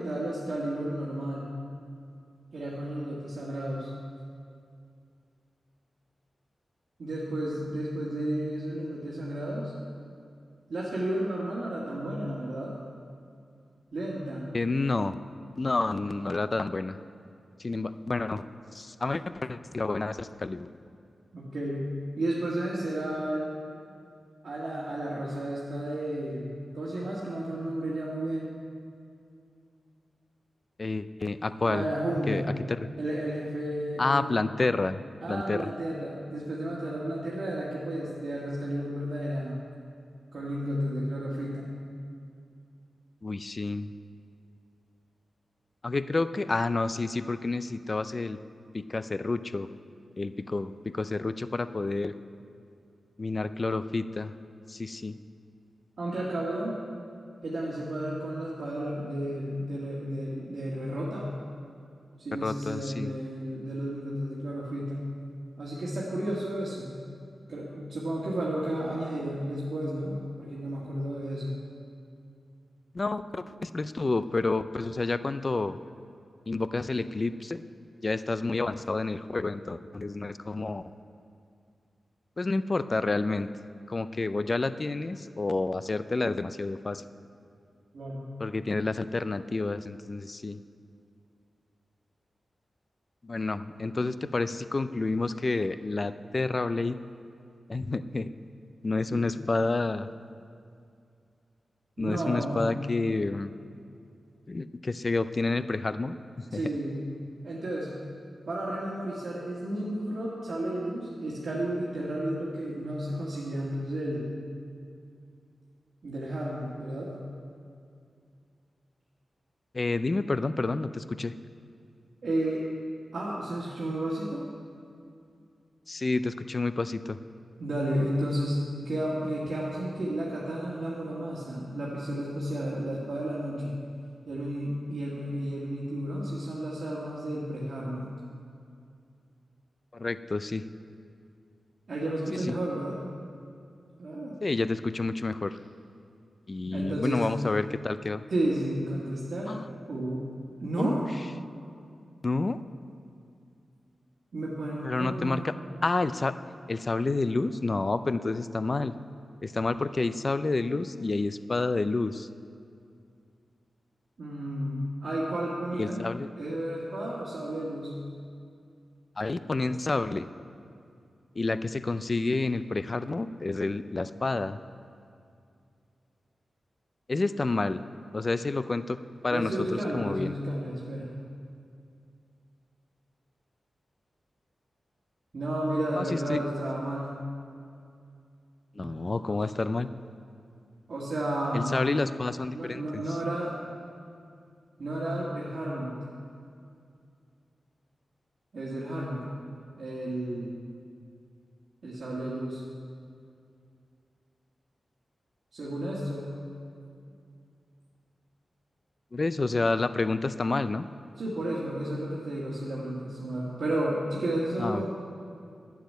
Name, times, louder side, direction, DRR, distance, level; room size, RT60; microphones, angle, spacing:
voice 1, 0.0-1.5 2.5-3.9 7.0-9.7 10.7-12.7 13.9-14.5 21.3-21.9 22.2-23.6 24.4-28.5 31.7-32.5 33.0-34.3 35.2-39.6 40.3-41.7 56.0-56.8 57.4-61.3 62.2-65.1 65.6-67.0 67.5-71.5 87.9-88.2 99.1-99.2 102.0-102.8 106.5-107.1 107.4-107.9 108.5-114.3 116.0-117.1 122.2-122.6 123.1-124.4 127.6-128.6 128.8-133.8 134.3-138.1 141.9-142.9 144.0-144.3 146.7-147.3 148.3-149.5 149.9-150.2 150.6-151.0 154.3-155.4 164.2-166.0 166.4-167.9 179.3-181.1 185.3-187.2 188.8-189.2 190.9-191.7 192.5-193.5 194.8-195.9 198.5-199.3 199.8-200.5 201.8-202.6 205.5-206.4 211.2-214.9, right 1 dB, 55° right, -7 dB, 1.9 m, -32 dB
voice 2, 14.5-15.2 15.6-17.0 17.6-18.4 18.7-20.7 30.8-31.9 32.3-32.4 32.7-32.9 34.0-35.0 35.3-35.7 43.2-43.9 45.8-48.4 48.7-49.7 50.2-52.1 53.2-54.3 54.7-55.2 62.3-63.1 72.9-75.8 76.5-77.6 78.0-80.8 82.4-83.5 83.9-87.0 88.4-90.6 93.2-97.0 97.7-98.3 98.8-100.1 102.0-103.5 104.5-106.2 106.5-106.6 119.7-121.3 125.9-127.2 139.9-140.7 142.3-142.6 144.4-145.6 146.5-148.2 149.5-149.7 150.8-150.9 152.2-152.6 154.8-155.5 155.8-156.4 156.7-158.9 159.4-162.3 165.8-166.3 169.2-170.3 171.4-174.6 177.1-177.8 178.1-180.4 186.0-186.4 188.8-189.9 191.5-193.0 209.1-210.9 214.6-214.9, left 3 dB, 30° left, 13 dB, 0.4 m, -29 dB
11.5 x 7.1 x 9.3 m, 2.4 s
wide cardioid pair, 145°, 0 cm